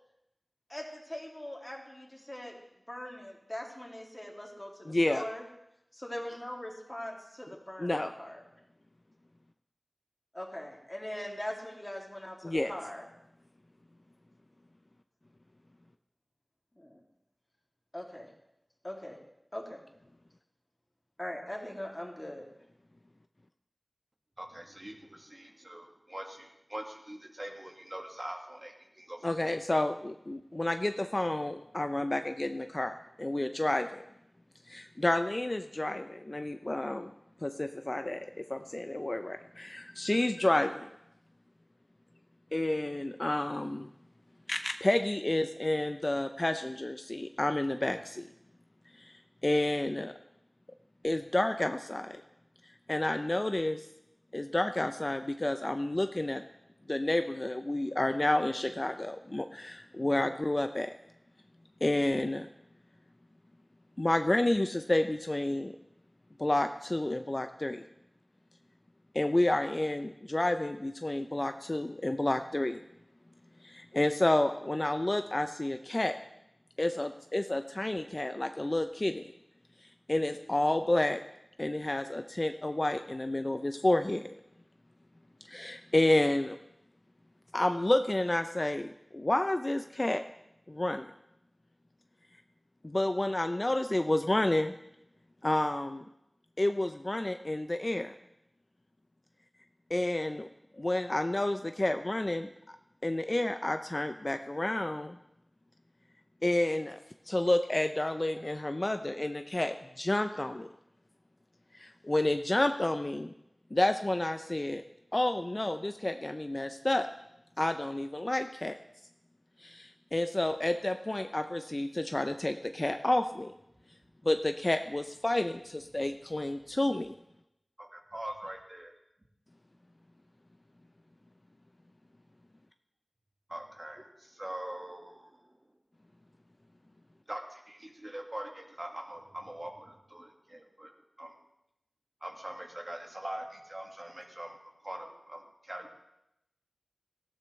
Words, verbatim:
At the table, after you just said burn it, that's when they said, let's go to the yeah. store. So there was no response to the burn no. part. Okay. And then that's when you guys went out to yes. the car. Okay. Okay. Okay. All right. I think I'm good. Okay. So you can proceed to once you once you leave the table and you notice the iPhone eight, you can go. Okay. So when I get the phone, I run back and get in the car, and we're driving. Darlene is driving. Let me um, specify that if I'm saying that word right. She's driving, and um, Peggy is in the passenger seat. I'm in the back seat, and it's dark outside. And I notice it's dark outside because I'm looking at the neighborhood. We are now in Chicago, where I grew up at, and my granny used to stay between block two and block three. And we are in driving between block two and block three. And so when I look, I see a cat. It's a it's a tiny cat, like a little kitty. And it's all black, and it has a tint of white in the middle of his forehead. And I'm looking and I say, why is this cat running? But when I noticed it was running, um, it was running in the air. And when I noticed the cat running in the air, I turned back around and to look at Darlene and her mother, and the cat jumped on me. When it jumped on me, that's when I said, oh no, this cat got me messed up. I don't even like cats. And so at that point, I proceeded to try to take the cat off me. But the cat was fighting to stay cling to me. Okay, pause right there. Okay, so Doctor T, you need to hear that part again, because I'm going I'm to walk with it through it again. But um, I'm trying to make sure I got, it's a lot of detail. I'm trying to make sure I'm part of um, category.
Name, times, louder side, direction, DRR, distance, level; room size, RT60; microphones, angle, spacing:
voice 1, 0.7-2.5 2.9-5.4 5.9-8.4 10.3-13.1 16.7-17.0 17.9-18.3 18.8-19.2 19.5-19.8 21.2-22.5, left 1 dB, 25° left, 0 dB, 2.5 m, -41 dB
voice 2, 4.9-5.2 7.8-8.1 12.4-12.7 29.2-32.9 33.2-34.0 34.7-37.1 37.4-40.9 42.5-43.9 44.5-48.3 49.0-49.1 49.4-50.1 51.0-52.2 52.9-53.9 54.3-56.4 56.9-60.9 61.8-62.5 64.0-65.7 66.4-67.8 69.1-72.8 73.6-76.2 76.8-79.3 80.1-81.2 81.6-84.2 85.4-86.6 87.5-90.2 90.7-91.1 92.8-94.8 95.4-96.1 96.6-98.1 99.9-100.5 100.8-102.5 103.0-105.2 106.4-107.0 107.3-110.7 111.7-113.3 113.7-114.8 115.1-117.1 117.6-118.7 119.6-123.5 124.2-127.1, left 1 dB, 40° left, 8 dB, 0.5 m, -30 dB
voice 3, 24.4-29.5 127.8-128.9 133.5-135.4 137.3-140.9 141.2-141.4 142.2-144.6 144.8-146.0, right 1 dB, 35° right, 2 dB, 1.7 m, -43 dB
18.5 x 13.5 x 3.2 m, 0.82 s
wide cardioid pair, 55°, 0 cm